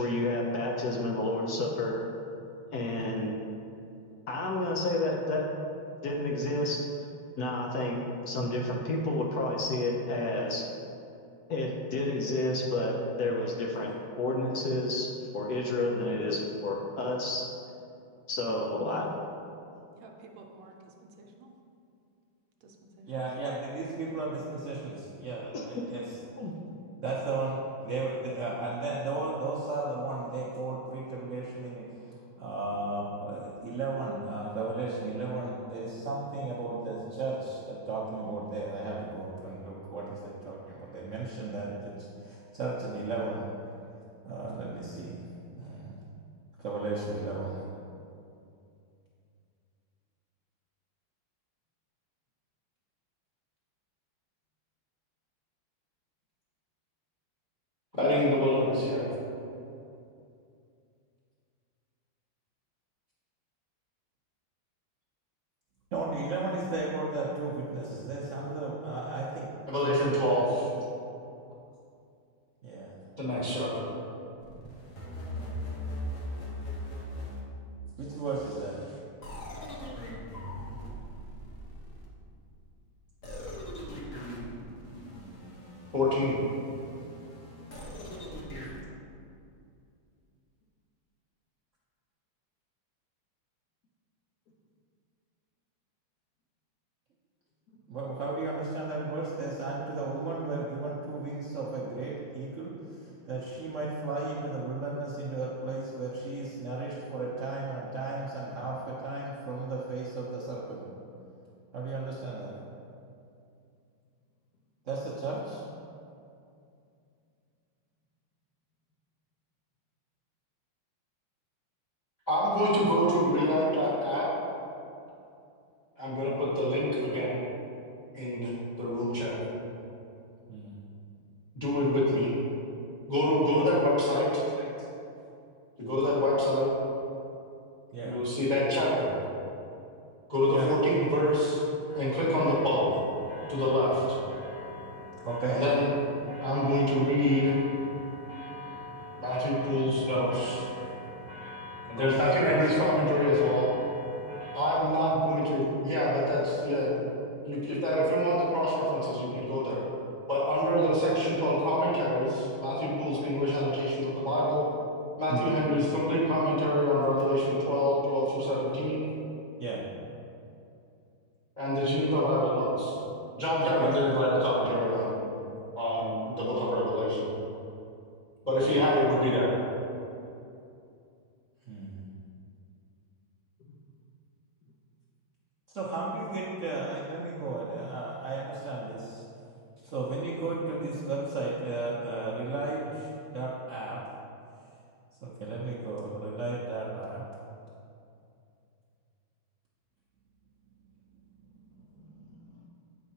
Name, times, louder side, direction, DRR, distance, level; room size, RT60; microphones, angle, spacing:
voice 1, 0.0-2.0 2.7-3.4 4.3-5.5 6.0-6.9 7.4-10.6 11.5-13.9 14.2-17.4 18.3-19.1 25.5-25.6 26.4-26.5 202.0-202.7, left 2 dB, 70° left, -1 dB, 0.9 m, -30 dB
voice 2, 19.9-21.5 22.6-23.2, right 3 dB, 85° right, 1 dB, 1.4 m, -52 dB
voice 3, 23.1-26.2 27.0-32.1 32.4-43.4 44.2-45.2 45.5-45.9 46.6-47.6 65.9-69.5 69.8-70.1 70.4-70.5 72.6-72.9 75.3-75.6 78.0-78.8 97.9-110.9 111.7-112.5 114.9-115.6 130.5-130.7 134.5-134.9 137.9-138.2 140.5-140.8 145.2-145.6 152.0-152.7 165.3-165.6 169.6-169.8 173.8-173.9 178.6-178.8 181.7-182.0 185.7-189.2 189.8-194.0 195.2-197.2, right 3 dB, 65° right, -6 dB, 0.7 m, -34 dB
voice 4, 57.9-59.1 69.7-70.7 73.2-73.9 85.9-86.4 122.3-124.3 126.0-127.4 128.1-129.4 131.5-132.3 133.1-134.4 135.8-136.7 138.0-139.1 140.3-141.6 141.9-143.0 143.5-144.2 145.5-145.9 146.4-147.5 149.2-150.7 151.9-153.7 154.5-157.0 157.4-159.8 160.3-164.6 165.2-169.1 171.6-173.0 173.3-175.2 175.7-177.3 178.4-179.5, left 1 dB, 25° left, -9 dB, 1.3 m, -26 dB
sound 1, 74.4-78.1 79.2-82.3 83.2-88.8, equal, 50° left, 1.2 m, -40 dB
sound 2, 141.9-154.8, left 1 dB, 5° right, 0.6 m, -43 dB
8.7 x 4.9 x 2.7 m, 2.5 s
omnidirectional pair, 2.2 m